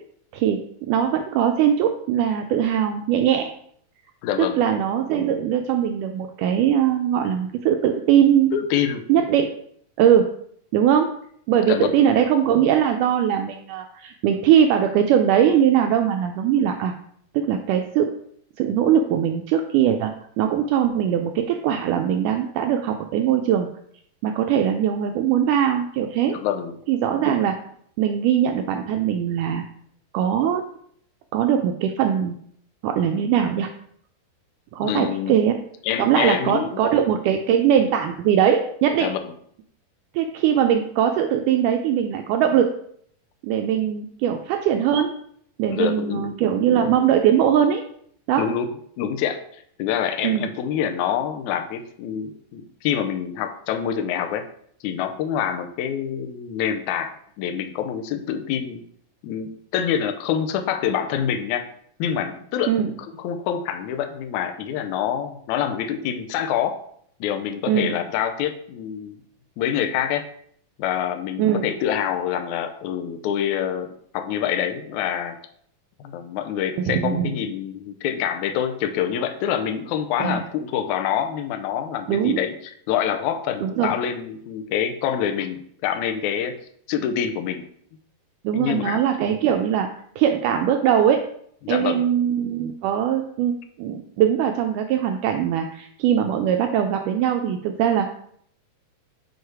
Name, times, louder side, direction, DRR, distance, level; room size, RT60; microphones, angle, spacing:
voice 1, 0.9-3.5 4.4-8.6 9.1-9.5 10.0-10.3 10.7-11.1 11.5-16.9 17.3-18.1 18.6-23.7 24.2-26.4 26.9-27.6 28.0-29.7 30.1-30.6 31.3-32.4 32.8-33.7 34.7-35.6 36.0-39.1 40.2-42.7 43.4-45.1 45.6-47.8 48.3-48.5 50.2-50.5 62.7-62.9 67.7-67.9 71.4-71.7 76.8-77.4 80.2-80.4 82.1-82.4 83.6-83.9 88.4-89.9 90.2-91.2 91.7-98.1, right 9 dB, 80° right, 5 dB, 1.9 m, -21 dB
voice 2, 4.2-4.6 8.5-9.0 11.7-12.0 26.3-26.7 34.8-35.3 35.8-36.8 39.0-39.2 45.7-46.3 48.4-48.7 49.0-54.4 54.8-58.8 59.2-61.7 62.0-66.8 67.2-69.2 69.6-70.3 70.8-73.9 74.1-75.4 76.0-82.5 82.9-86.6 86.9-87.7 88.5-89.0 91.6-92.0, left 9 dB, 80° left, 6 dB, 1.8 m, -26 dB
6.4 x 4.7 x 4.6 m, 0.65 s
omnidirectional pair, 4.0 m